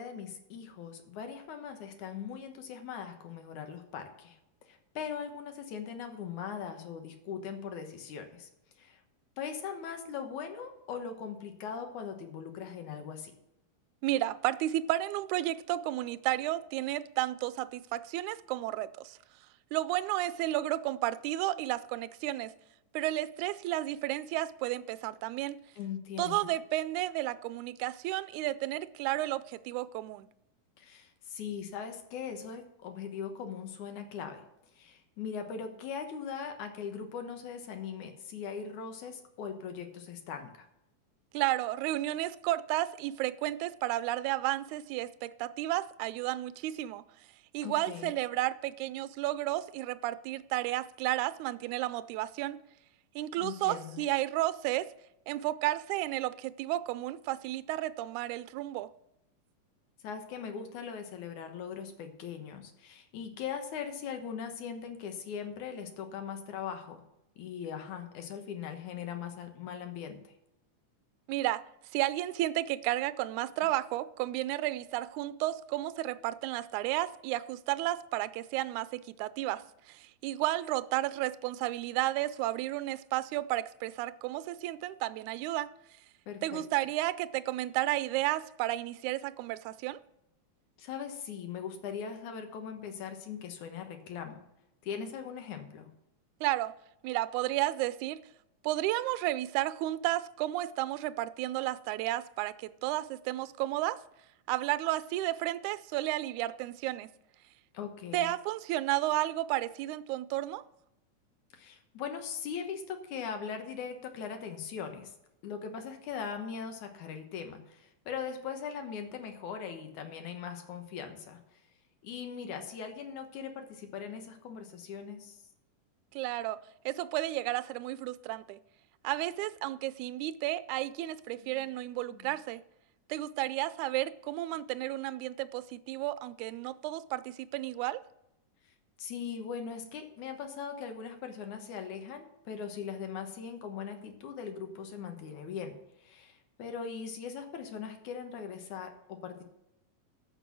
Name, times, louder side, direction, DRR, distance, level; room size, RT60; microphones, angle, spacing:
voice 1, 0.0-4.4 4.7-8.5 8.8-9.0 9.4-13.3 25.8-26.5 30.8-34.4 34.7-40.7 47.6-48.1 53.4-54.0 60.0-67.0 67.4-70.3 86.3-86.6 90.8-94.4 94.8-95.9 107.7-108.3 111.5-115.1 115.4-121.4 122.0-125.4 131.4-131.7 132.1-132.3 139.0-149.4, left 7 dB, 70° left, 6 dB, 2.5 m, -40 dB
voice 2, 14.0-19.2 19.7-22.5 22.9-25.6 26.2-30.3 41.3-47.0 47.5-52.6 53.2-54.9 55.3-58.9 71.3-71.6 71.9-85.7 86.4-90.0 96.4-96.7 97.0-98.2 98.6-104.0 104.5-107.1 108.1-110.6 126.1-126.6 126.9-128.6 129.0-132.6 133.1-138.0, right 15 dB, 80° right, 15 dB, 1.8 m, -32 dB
14.0 x 6.2 x 6.1 m, 0.84 s
omnidirectional pair, 3.8 m